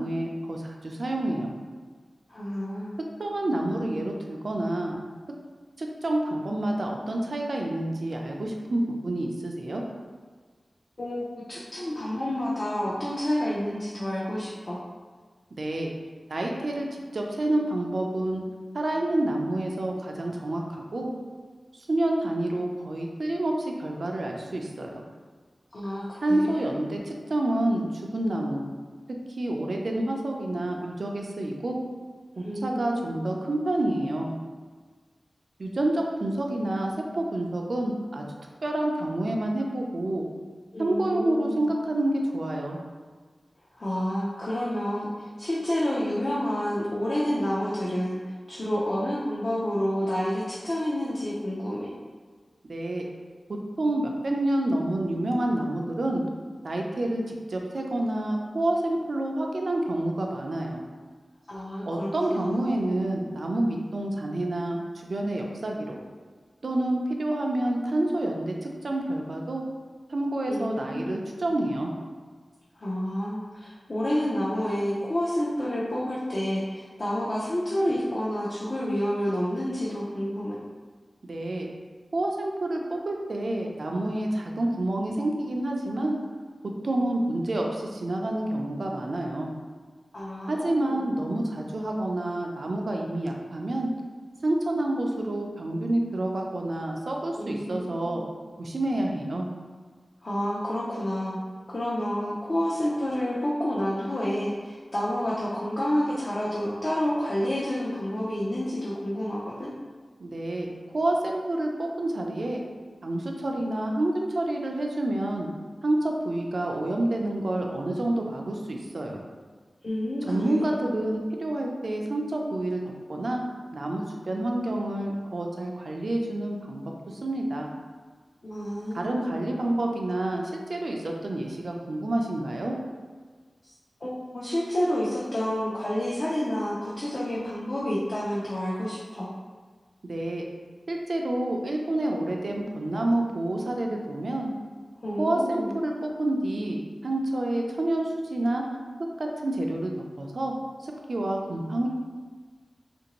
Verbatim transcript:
에 더 자주 사용해요. 특정한 나무를 예로 들거나 특 측정 방법마다 어떤 차이가 있는지 알고 싶은 부분이 있으세요? 오, 추천 방법마다 어떤 차이가 있는지 더 알고 싶어. 네, 나이테를 직접 세는 방법은 살아있는 나무에서 가장 정확하고 수년 단위로 거의 틀림없이 결과를 알 수 있어요. 아, 탄소 그래? 연대 측정은 죽은 나무, 특히 오래된 화석이나 유적에 쓰이고 오차가 음, 좀 더 큰 편이에요. 유전적 분석이나 세포 분석은 아주 특별한 경우에만 해보고 참고용으로 음. 생각하는 게 좋아요. 아, 그러면 실제로 유명한 오래된 나무들은 주로 어느 방법으로 나이를 측정했는지 궁금해. 네, 보통 몇백 년 넘은 유명한 나무들은 나이테를 직접 세거나 코어 샘플로 확인한 경우가 많아요. 아, 어떤 그렇구나. 경우에는 나무 밑동 잔해나 주변의 역사 기록 또는 필요하면 탄소 연대 측정 결과도 참고해서 나이를 음. 추정해요. 아, 오래된 나무의 코어 샘플을 뽑을 때 나무가 상처를 입거나 죽을 위험은 없는지도 궁금해. 네, 코어 샘플을 뽑을 때 나무에 작은 구멍이 생기긴 하지만 보통은 문제없이 지나가는 경우가 많아요. 하지만 아, 너무 자주 하거나 나무가 이미 약하면 상처난 곳으로 병균이 들어가거나 썩을 수 음. 있어서 조심해야 해요. 아, 그렇구나. 그러면 코어 샘플을 뽑고 난 후에 나무가 더 건강하게 자라도록 따로 관리해 주는 방법이 있는지도 궁금하거든? 네, 코어 샘플을 뽑은 자리에 방수 처리나 항균 처리를 해주면 상처 부위가 오염되는 걸 어느 정도 막을 수 있어요. 음, 그래? 전문가들은 필요할 때 상처 부위를 덮거나 나무 주변 환경을 더 잘 관리해주는 방법도 씁니다. 다른 아, 관리 방법이나 실제로 있었던 예시가 궁금하신가요? 어, 실제로 있었던 관리 사례나 구체적인 방법이 있다면 더 알고 싶어. 네, 실제로 일본의 오래된 벚나무 보호 사례를 보면 코어 오, 샘플을 뽑은 뒤 상처에 천연 수지나 흙 같은 재료를 덮어서 습기와 곰팡이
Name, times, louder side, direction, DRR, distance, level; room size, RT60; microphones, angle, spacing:
voice 1, 0.0-1.6 3.2-5.0 5.8-9.8 15.6-15.9 16.3-18.4 18.7-21.1 21.7-25.0 26.2-28.7 29.4-31.8 32.4-34.3 35.6-38.2 38.6-40.2 40.8-42.8 52.7-53.0 53.5-56.2 56.6-60.8 61.8-66.0 66.6-69.6 70.1-71.9 81.3-81.7 82.1-86.2 86.8-89.5 90.5-93.9 94.4-98.2 98.6-99.5 110.2-110.7 110.9-112.6 113.0-115.5 115.8-119.2 120.3-122.8 123.1-123.4 123.7-127.7 128.9-132.8 140.1-140.4 140.9-144.5 145.2-148.6 149.2-149.9 150.2-150.5 150.8-151.9, right 1 dB, 65° right, 1 dB, 0.4 m, -28 dB
voice 2, 2.3-3.0 11.0-11.2 11.5-14.8 25.7-26.8 32.4-33.1 40.7-41.7 43.8-45.1 45.4-48.2 48.5-51.9 61.5-62.9 70.5-71.2 72.8-80.6 90.1-91.0 97.4-98.2 100.2-101.4 101.7-109.7 119.8-120.9 128.4-129.3 133.6-133.7 134.0-134.1 134.3-139.3 145.0-145.8, left 1 dB, 50° left, -7 dB, 0.5 m, -29 dB
2.8 x 2.6 x 2.9 m, 1.5 s
wide cardioid pair, 85°, 0 cm